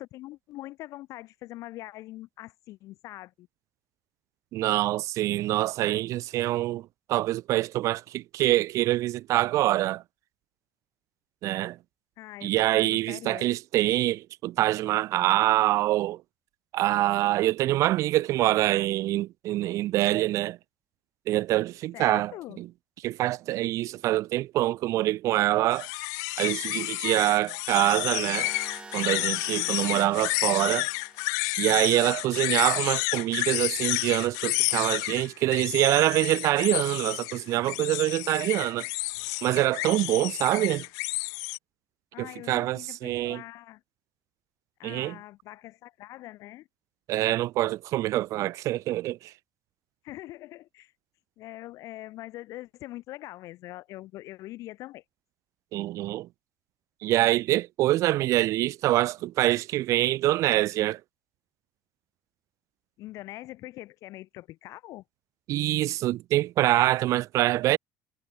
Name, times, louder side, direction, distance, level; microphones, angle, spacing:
voice 1, 0.0-3.5 12.2-13.6 21.9-22.6 29.8-30.2 42.1-43.8 44.8-46.7 50.0-50.9 51.4-55.0 63.0-65.0, left 17 dB, 65° left, 4.6 m, -43 dB
voice 2, 4.5-10.0 11.4-11.8 12.4-16.2 16.7-20.6 21.3-22.3 22.6-22.7 23.0-25.9 26.4-28.5 28.9-30.9 31.6-38.9 39.4-40.9 42.2-43.4 44.8-45.2 47.1-49.3 55.7-56.3 57.0-61.0 65.5-67.8, right 15 dB, 60° right, 1.2 m, -25 dB
sound 1, 25.7-41.6, left 31 dB, 90° left, 1.9 m, -30 dB
sound 2, 28.4-32.4, right 3 dB, 15° right, 4.6 m, -49 dB
cardioid pair, 130°, 6 cm